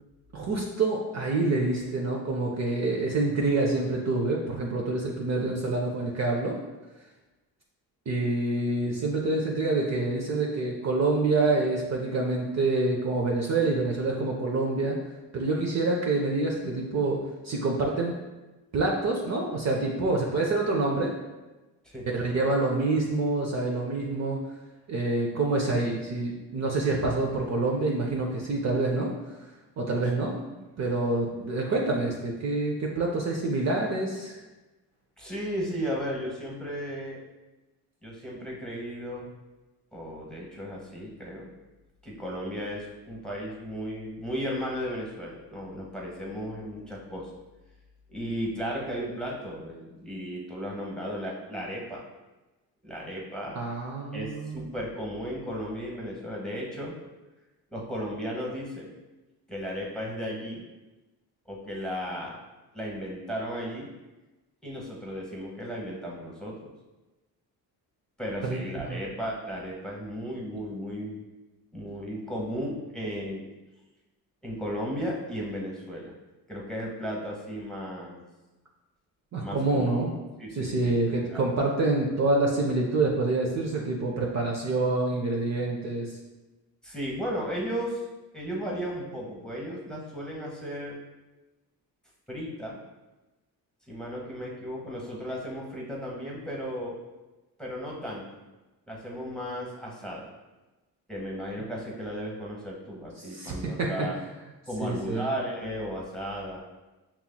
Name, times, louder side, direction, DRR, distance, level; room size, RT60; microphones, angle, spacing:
voice 1, 0.3-6.6 8.1-15.0 15.3-18.2 18.7-21.1 22.1-24.4 24.9-29.1 29.8-30.4 30.8-34.3 53.5-54.6 68.4-69.0 79.3-80.1 80.6-86.1 103.2-104.1 104.8-105.3, right 2 dB, 40° right, -1 dB, 0.6 m, -27 dB
voice 2, 35.2-37.2 38.0-39.3 39.9-41.5 42.0-47.3 48.1-52.0 52.8-53.6 54.1-56.9 57.7-58.9 59.5-60.6 61.5-62.4 62.7-63.9 64.6-66.7 68.2-71.2 71.7-73.5 74.4-76.1 76.5-78.2 79.4-81.4 86.8-88.0 88.3-91.0 92.3-92.8 93.9-97.0 97.6-98.4 98.9-100.3 101.1-104.2 104.7-106.6, equal, ahead, -3 dB, 1.1 m, -35 dB
5.4 x 3.0 x 2.2 m, 1.1 s
cardioid pair, 80°, 41 cm